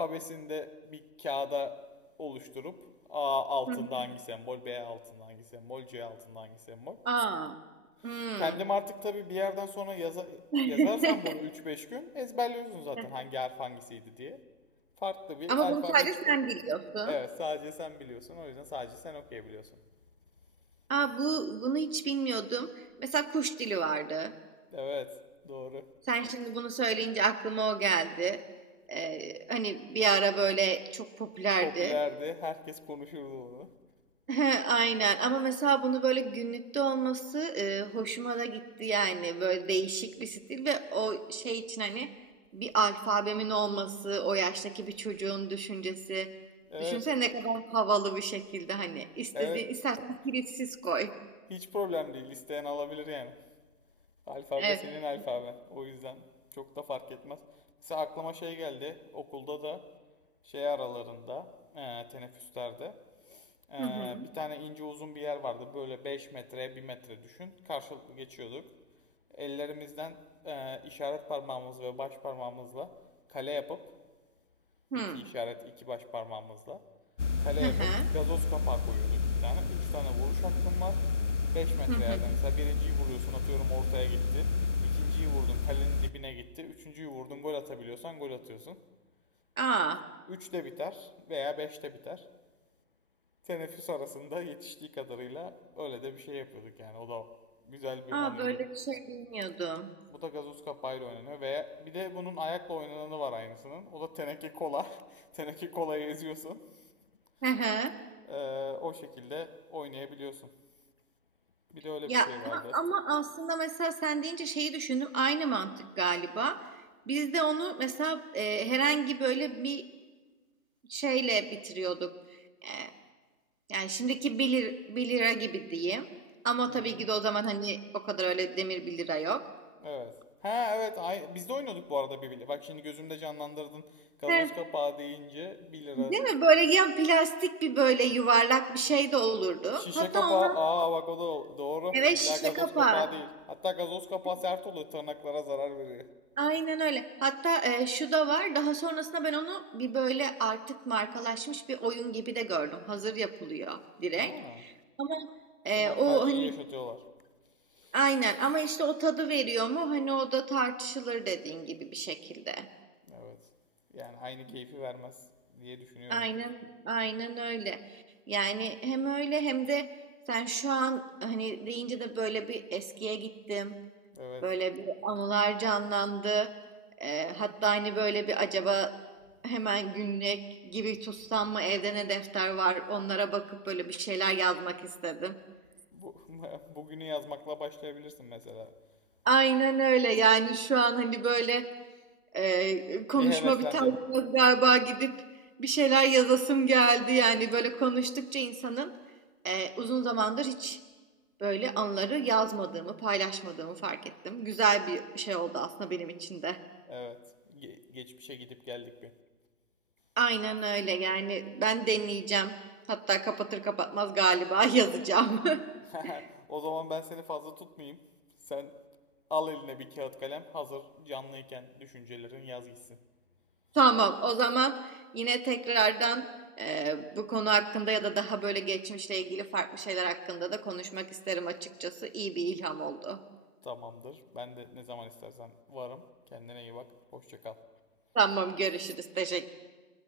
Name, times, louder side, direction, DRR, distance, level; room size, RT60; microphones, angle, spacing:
voice 1, 0.0-1.8 2.2-2.8 3.1-7.0 8.1-14.4 15.0-16.1 17.1-19.7 24.7-25.1 25.4-25.8 31.6-33.7 46.7-47.1 49.3-49.7 51.5-53.3 54.3-56.3 56.6-57.4 57.8-59.8 60.4-61.5 61.7-63.0 63.3-68.7 69.3-70.2 70.4-72.9 73.3-73.8 75.0-76.8 77.4-77.9 78.1-81.0 81.5-84.5 84.9-88.8 90.3-92.2 93.5-97.3 97.7-98.6 100.1-106.6 108.3-110.4 111.7-112.8 126.7-127.1 129.8-130.1 130.4-133.8 134.2-136.2 139.7-146.1 154.2-154.6 155.8-157.0 157.8-157.9 163.1-163.4 163.9-165.1 165.6-166.2 174.1-174.5 185.9-188.7 193.2-193.9 206.9-207.2 207.5-209.1 215.9-218.0 218.5-218.7 219.3-222.8 233.6-236.0 236.3-236.9 237.1-237.6, left 4 dB, 35° left, 15 dB, 0.9 m, -37 dB
voice 2, 7.1-7.5 8.0-8.5 10.5-11.3 13.0-13.1 15.5-17.2 20.9-22.7 23.0-24.3 26.1-28.4 28.9-32.0 34.3-42.1 42.5-46.3 46.8-51.1 54.6-54.8 63.8-64.2 74.9-75.2 77.6-78.1 81.9-82.4 89.6-90.0 98.1-99.9 107.4-108.0 112.1-116.6 117.1-119.8 120.9-122.1 122.6-122.9 123.7-126.1 126.4-129.4 134.3-134.5 136.0-140.6 141.9-143.1 146.4-154.7 155.0-155.3 155.6-156.5 157.9-162.7 164.5-164.6 166.1-166.6 166.9-167.8 168.3-169.9 170.3-173.7 174.4-176.5 177.0-178.9 179.4-185.4 189.3-191.7 192.3-195.1 195.6-198.9 199.4-200.8 201.4-206.6 210.2-212.5 212.9-215.6 216.0-216.2 223.7-226.3 226.6-233.2 238.2-239.5, right 5 dB, 60° right, 11 dB, 1.9 m, -29 dB
sound 1, 77.2-86.1, left 5 dB, 50° left, 1.2 m, -29 dB
28.0 x 25.0 x 7.2 m, 1.3 s
figure-of-eight pair, 160°, 47 cm